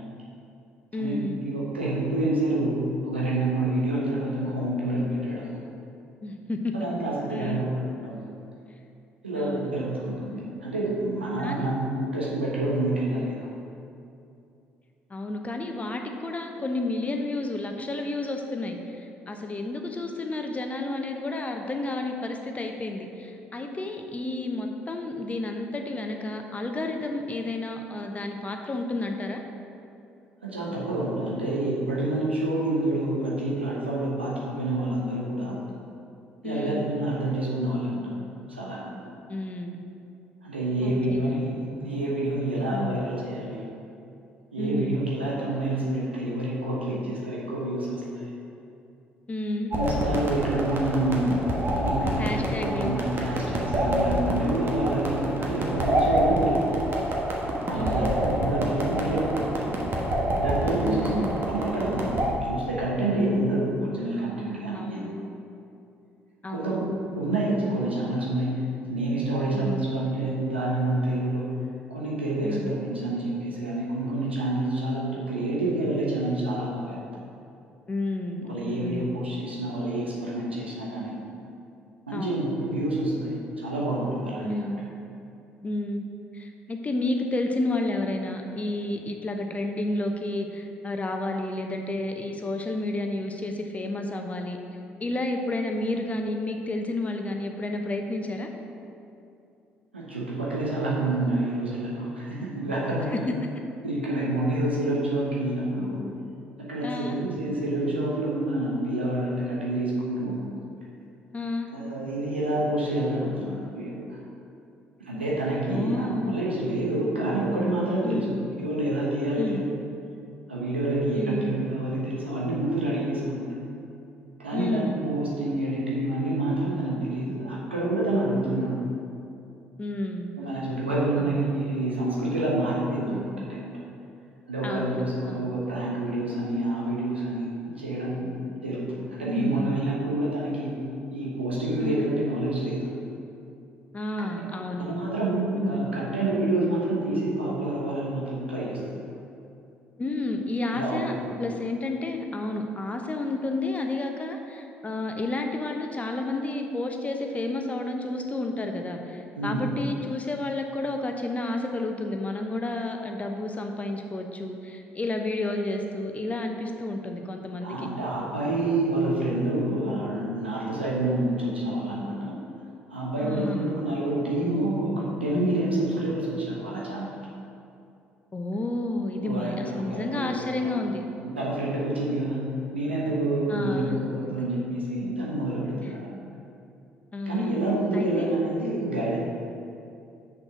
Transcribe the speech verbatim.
ఈ ఈ ఒక్క ఇన్‌ఫ్లుయెన్సరు ఒక రెండు మూడు వీడియోల తర్వాత కామెంట్ ఇవ్వడం పెట్టడము. అదంతా హ్మ్. ఆసక్తికరంగా ఉండకపోవడం. ఇలా జరుగుతూ ఉంటుంది. అంటే మన మన కానీ ఇంట్రెస్ట్‌ని బట్టి కూడా ముందుకెళ్ళాలి గదా! అవును. కానీ వాటికి కూడా కొన్ని మిలియన్ వ్యూస్, లక్షల వ్యూస్ ఒస్తున్నాయి. అసలు ఎందుకు చూస్తున్నారు జనాలు అనేది గూడా అర్థం గాని పరిస్థితి అయిపోయింది. అయితే ఈ మొత్తం దీనంతటి వెనక అల్గారిథం ఏదైనా ఆహ్, దాని పాత్ర ఉంటుందంటారా? అది చాలా తప్పగా ఉంటుంది. అంటే ఎప్పటినుంచో ఇందులో ప్రతి ప్లాట్‌ఫార్మ్‌లో పాతుకుపోయిన వాళ్ళందరూ గూడా ఈ హ్మ్. అల్గారిథమ్‌ని అర్థం చేసుకున్న వాళ్ళే ఉంటారు సాధారణంగా. హ్మ్. అంటే ఏ ఓకే. వీడియోని ఏ వీడియోని ఎలా హ్మ్. వైరల్ చేయాలి? ఏ హ్మ్. వీడియోకి ఎలా థంబ్‌నెయిల్స్ పెడితే ఎవరెక్కువ క్లిక్ చేస్తారు, ఎక్కువ వ్యూస్ వస్తాయి. హ్మ్. హ్యాష్‌ట్యాగ్ పెట్టడం మనము ఈ హ్యాష్ ట్యాగ్‌లు. హ్యాష్‌ట్యాగ్స్ ఇలాంటివి వాళ్ళకి అంటే కొంచెం తెలివి. వాళ్ళకి హ్మ్. అంత తెలివి తెలియకపోవచ్చు. దాన్ని యూజ్ హ్మ్. చేసుకొని పెట్టడం. చూస్తే కంటెంట్ హ్మ్. ఏముండదు. ఒరిజినల్ కంటెంట్ గాని అవును. ఏది కొంత అవును. ఉన్నాయి కొన్ని ఛానెల్స్ ఉన్నాయి. నేను ఇష్టపడే హ్మ్. ఛానెల్స్‌లో అంటే ఉదాహరణకు తెలుగులో కొన్ని తెలుగు హ్మ్. ఎక్స్‌పెరిమెంట్స్ అని చెప్పేసి గాని కొన్ని కొన్ని ఛానెల్స్ చాలా క్రియేటివ్‌గా వెళ్ళే ఛానెల్స్ చాలా ఉన్నాయన్నమాట. హ్మ్. వాళ్ళు ఏ హ్మ్. వీడియో పోస్ట్ చేసినా, వాళ్ళు ఏ ఎక్స్‌పెరిమెంట్ చేసినా గాని అవును. మంచిగుంటుంది. వ్యూస్ ఒస్తాయి. చాలా బాగుంటుంది అలాంటి హ్మ్. కంటెంట్. హ్మ్. అయితే మీకు తెలిసిన వాళ్ళెవరైనా ఈ ఇట్లాగా ట్రెండింగ్‌లోకి ఆహ్, రావాలి, లేదంటే ఈ సోషల్ మీడియాని యూజ్ చేసి ఫేమస్ అవ్వాలి. ఇలా ఎప్పుడైనా మీరు గాని, మీకు తెలిసిన వాళ్ళు గాని ఎప్పుడైనా ప్రయత్నించారా? ఆ చుట్టుపక్కలే చాలా మందున్నారు ఈ రోజులలో. ఉదాహరణకు ఇక్కడ మొన్నేదో సెలూన్ షాప్‌కెళ్ళినప్పుడు అక్కడ ఆ! సెలూన్ చే సెలూన్ షాప్‌లో ఉన్న పిల్లవాడు అంటే కటింగ్ చేసుకుంటూ ఆ! ఆహ్, ఇది ఎలా పోస్ట్ చేయాలని అడుగుతున్నాడు వీడియో. అంటే తనకి ఆ ఓహ్! నాలెడ్జ్ లేదు. కానీ ఒక్కటి మాత్రం హ్మ్. తెలుసు. వీడియోని ఎలా తీయాలి హ్మ్. తెలుసు. ఆ వీడియోలకి ఏ హ్మ్. కంటెంట్ కావాలి తెలుసు. అవన్నీ ముందు రెడీ చేసుకున్నాడు. కానీ హ్మ్. దాన్ని పోస్టింగ్, ఎడిటింగ్ ఇవన్నీ మాత్రం తనకు తెలీదు. అక్కడ కూడా తను అడుగుతున్నాడు. హ్మ్. మన చుట్టుపక్కల ఉన్న ఈ ఈ సంస్కృతి ఇలా మారిపోయిందనుకుంటా నేను. అంటే ఒక అవును. వీడియోస్ కోసం అవును. ఒక ప్రాంక్ వీడియోస్ అని, ఆ వీడియోస్ అని చేయడం జరుగుతుంది. అంటే నేను మొన్న హ్మ్. వెళ్ళినప్పుడు కూడా తనకి ఈ పోస్టింగ్ మీద హ్మ్. ఎటువంటి నాలెడ్జ్ లేదు. ఆ! కానీ అవును. తను మాత్రం హ్మ్. ఆహ్, కంటెంట్ వీడియోస్ మాత్రం తీసి పాపులర్ అవ్వాలని మాత్రం ట్రై చేస్తున్నాడు. హ్మ్. ఈ ఆశ ఇలా ప్లస్ ఏంటంటే అవును. ఆశ ఉంటుంది. అదిగాక ఆహ్, ఇలాంటి వాళ్ళు చాలామంది పోస్ట్ చేసి ఫేమస్ అవ్వడం చూస్తూ ఉంటారు గదా! హ్మ్. కాబట్టి చూసే వాళ్ళకి కూడా ఒక చిన్న ఆశ కలుగుతుంది. మనం గూడా డబ్బు సంపాదించుకోవచ్చు. ఇలా వీడియోలు జేస్తూ ఇలా అనిపిస్తూ ఉంటుంది ఆ! కొంతమందికి. అంటే ఆ అబ్బాయి వాళ్ళ ఫ్రెండు ఆహ్, నార్త్ సైడ్ నుంచి వచ్చిన వాళ్ళనమాట. ఆ అబ్బాయి వాళ్ళ ఆహా! ఫ్రెండ్ ఒక నలుగురు టీము ఒక పది,మిలియన్ సబ్‌స్క్రైబర్స్ వచ్చారు వాళ్ళ ఛానెల్‌కి. ఓహ్! ఇది మ వాడు అసలు ఇంగ నిజంగా ఆశ్చర్యంగా ఉంది. తన ఫ్రెండ్‌కొచ్చింది గదా! నేనెందుకు ఆ! ముందుకెళ్ళకూడదు అని జెప్పేసి తను మొదలుపెడుతున్నాడనమాట. ఆ! కానీ ఎలా అయితే ముందుకెళ్ళాలనేది గైడ్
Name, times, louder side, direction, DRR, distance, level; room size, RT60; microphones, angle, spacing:
voice 1, 0.9-1.4 6.2-6.7 7.3-7.7 9.3-9.7 11.4-11.7 15.1-29.4 36.4-36.8 39.3-39.8 40.8-41.2 42.7-43.0 44.6-45.0 49.3-49.7 52.2-53.0 57.7-58.1 60.8-61.5 64.7-65.1 66.4-66.8 69.5-69.9 72.4-72.7 77.9-79.1 82.1-82.4 84.4-84.8 85.6-86.0 86.3-94.6 95.0-98.5 103.1-103.2 106.8-107.2 111.3-111.7 115.7-116.4 118.0-118.4 119.4-119.7 121.1-121.5 124.5-125.0 129.8-130.3 131.2-131.4 134.6-135.6 139.3-139.8 141.8-142.1 143.9-144.9 145.6-145.9 150.0-151.1 151.4-167.9 173.2-173.8 178.3-181.0 183.5-184.0 187.1-187.6 187.9-188.3, left 2 dB, 25° left, 3 dB, 0.9 m, -31 dB
voice 2, 1.4-5.6 6.7-8.2 9.2-13.5 30.4-35.6 36.4-38.0 38.5-39.0 40.4-43.6 44.5-48.3 49.7-51.3 51.8-56.8 57.7-59.7 60.4-61.1 61.5-65.0 66.5-66.7 67.1-68.6 68.9-71.5 71.9-77.0 78.5-81.2 82.1-84.5 99.9-103.2 103.8-106.0 106.6-110.4 111.7-114.2 115.0-118.3 118.6-119.6 120.5-123.5 124.4-128.8 130.4-133.8 134.5-140.7 141.1-142.8 144.8-148.8 150.7-151.4 159.4-159.7 167.6-172.4 172.9-177.1 179.2-180.5 181.2-182.4 182.7-186.1 187.3-189.2, right 1 dB, 90° right, -5 dB, 1.1 m, -28 dB
sound 1, 49.7-62.3, right 1 dB, 40° right, 1.3 m, -27 dB
6.5 x 6.1 x 4.9 m, 2.6 s
figure-of-eight pair, 50°, 6 cm